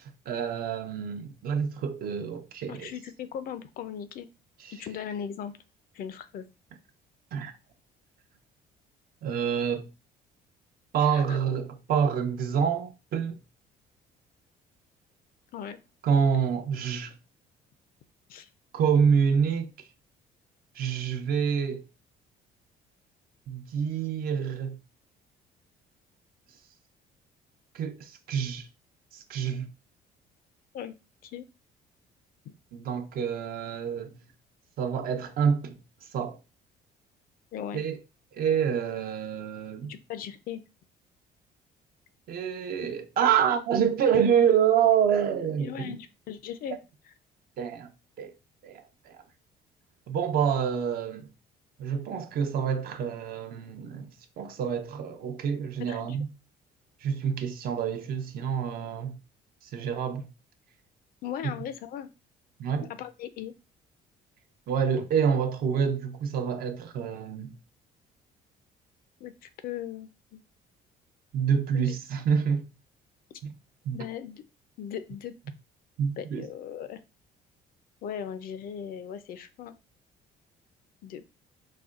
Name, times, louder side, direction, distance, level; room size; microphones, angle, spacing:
voice 1, 0.3-2.9 4.6-4.7 7.3-7.5 9.2-9.9 10.9-13.4 16.0-17.2 18.7-19.7 20.7-21.9 23.5-24.8 27.7-28.7 29.1-29.7 32.7-34.1 34.8-35.8 36.1-36.4 37.7-38.0 38.3-39.9 42.3-46.0 47.6-47.9 48.2-48.3 48.6-49.2 50.1-51.3 51.8-54.1 54.4-56.3 57.0-59.2 59.7-60.3 62.6-62.9 64.7-67.5 71.3-72.6 73.4-73.5 73.8-74.0 76.0-76.5, right 7 dB, 60° right, 0.6 m, -27 dB
voice 2, 2.7-4.3 4.7-5.5 5.9-6.5 11.0-11.4 15.5-15.8 18.3-18.5 30.7-30.9 31.2-31.4 37.5-37.8 39.9-40.6 45.6-46.8 55.8-56.2 61.2-62.1 62.9-63.5 69.2-70.4 73.9-74.4 74.8-75.3 76.2-77.0 78.0-79.8 81.0-81.2, left 9 dB, 60° left, 0.4 m, -38 dB
4.1 x 2.2 x 2.4 m
cardioid pair, 110°, 17 cm